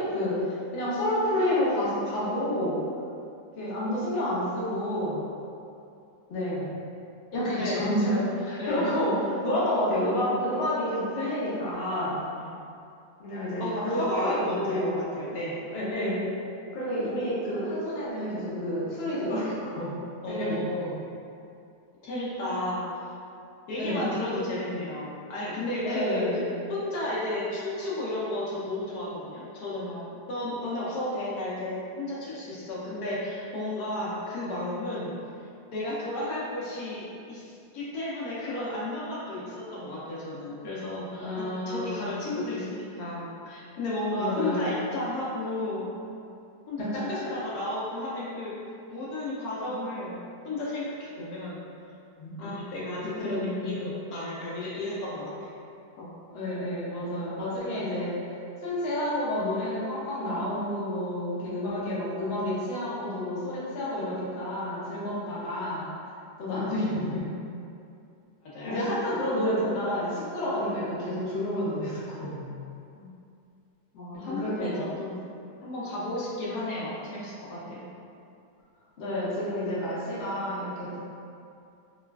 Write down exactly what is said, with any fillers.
그 그냥 솔로 플레이로 가서 가고 이렇게 아무도 신경 안 쓰고 네. 약간 네 맞아요. 이상한데요? 네. 그러고 놀았던 것 같아요. 음악 음악이 계속 들리니까. 그리고 이제 어 다들 서로가 서로의 너무 좋은 것 같아요. 네. 예예. 그리고 이미 그 한 손에는 계속 그 술이 들어 있고 들려 어. 있고. 재밌다. 얘기만 예. 들어도 재밌네요. 아니 근데 그 예. 혼자 이제 춤추고 이런 거 저 너무 좋아하거든요. 저는 막 "너 너네 없어도 돼. 나 이제 혼자 출 수 있어." 근데 뭔가 그 마음은 내가 돌아갈 곳이 있기 때문에 그런 안정감도 있었던 것 같아요 저는. 그래서 막 저기 아. 가면 친구들 있으니까. 근데 뭔가 혼자 네. 입장하고 혼자 춤추다가 나오고 하는 그 모든 과정을 혼자 생각해 보면 '아 내가 아직 그런 음. 용기는 없다.' 약간 이랬 이랬던 것 같아요. 어. 예예. 맞아요. 나중에 이제 충실하고 막 노래는 꽝꽝 나오고 뭐 이렇게 음악에 막 음악에 취하고 또 소리에 취하고 이러니까 즐겁다가 또 나중에 맞아요. 이제 한참 그런 노래 듣다가 이제 시끄러우니까 약간 계속 조용한 노래 듣고. 어 약간 그렇게 한국에 해서 저도 한번 가 보고 싶긴 하네요. 재밌을 것 같아요. 네. 지금 이제 날씨가 이렇게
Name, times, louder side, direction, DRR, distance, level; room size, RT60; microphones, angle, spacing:
voice 1, 0.0-2.8 3.6-5.2 6.3-6.8 7.3-12.2 13.2-14.9 15.7-16.2 16.7-19.9 20.3-20.9 23.8-24.4 25.8-26.5 41.2-42.0 44.2-44.7 46.8-47.2 52.2-52.5 53.0-53.5 56.3-58.1 58.6-65.8 66.4-67.3 68.6-72.5 74.1-75.1 79.0-80.9, left 1 dB, 85° left, -8 dB, 0.5 m, -29 dB
voice 2, 7.5-7.9 8.6-8.9 12.4-12.5 13.6-15.6 20.2-21.1 22.0-22.8 23.7-26.4 26.7-35.1 35.7-45.8 46.7-48.5 48.9-51.6 52.4-55.5 56.0-56.1 68.4-68.8 73.0-73.1 73.9-75.2 75.6-77.8, left 1 dB, 70° left, -7 dB, 0.9 m, -33 dB
3.0 x 2.3 x 2.2 m, 2.5 s
omnidirectional pair, 2.1 m